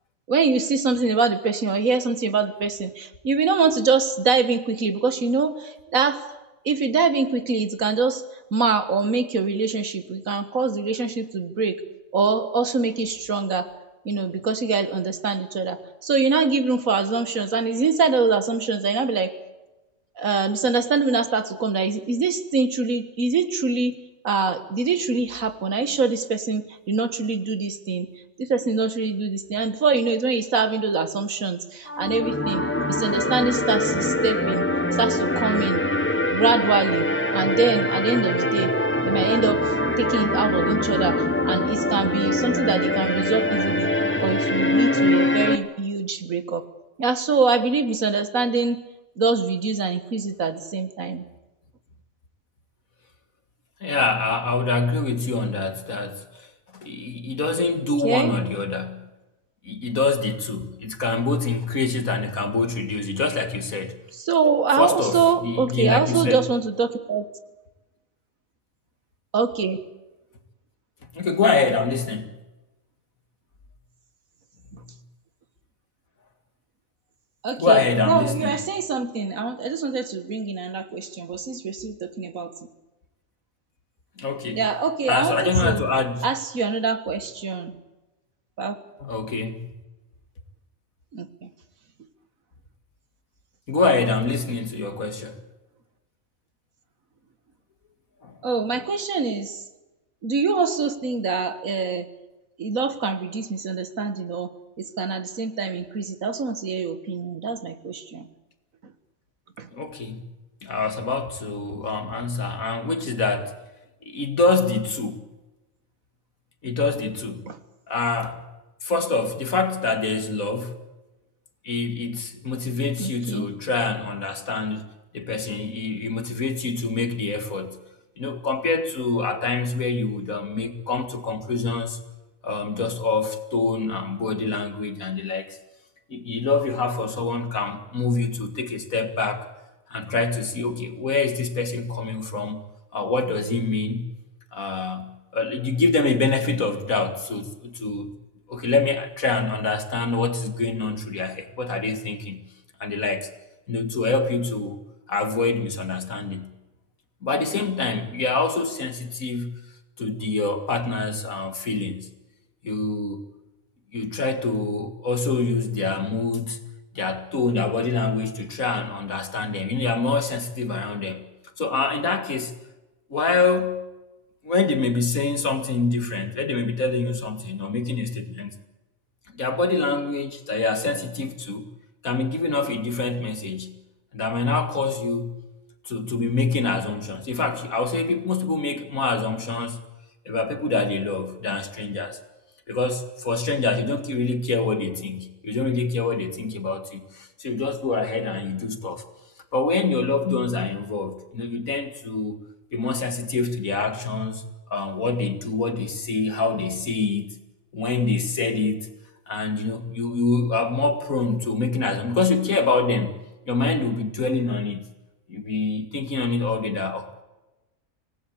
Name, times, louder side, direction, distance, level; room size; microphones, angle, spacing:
voice 1, 0.3-6.2 6.6-8.2 8.5-11.8 12.1-13.7 14.1-19.3 20.2-24.0 24.2-28.1 28.4-34.7 35.0-35.8 36.3-38.7 39.0-43.9 44.2-46.6 47.0-48.8 49.2-51.2 58.0-58.3 64.1-67.3 69.3-69.8 74.7-74.8 77.4-82.5 84.5-85.8 86.2-87.8 88.6-88.8 91.1-91.5 98.4-99.6 100.2-102.1 102.6-108.3 109.6-109.7 117.5-117.6 123.0-123.5, right 4 dB, 80° right, 2.1 m, -24 dB
sound 1, 31.9-45.6, left 1 dB, 10° left, 1.5 m, -23 dB
voice 2, 53.8-56.5 56.7-59.1 59.6-64.0 64.7-66.4 71.1-72.3 77.6-78.7 84.2-86.3 87.1-87.2 89.0-89.8 93.7-95.4 98.2-98.3 98.7-98.9 109.7-110.2 110.6-113.5 114.0-115.2 116.6-117.5 117.9-118.4 118.8-120.7 121.6-124.8 125.1-127.8 128.2-132.0 132.4-135.6 136.1-139.5 139.9-142.6 142.9-144.1 144.5-148.1 148.5-152.5 152.8-153.3 153.7-154.8 155.1-156.5 157.2-159.5 160.0-162.1 162.6-163.2 163.9-166.7 166.9-171.3 171.6-172.5 173.1-173.9 174.4-178.5 179.3-181.7 182.0-183.8 184.1-185.4 185.8-189.8 190.3-192.2 192.7-199.1 199.5-202.4 202.7-207.4 207.7-208.9 209.3-213.2 213.5-214.9 215.3-217.1, left 4 dB, 85° left, 2.5 m, -25 dB
25.5 x 18.5 x 8.7 m
omnidirectional pair, 1.4 m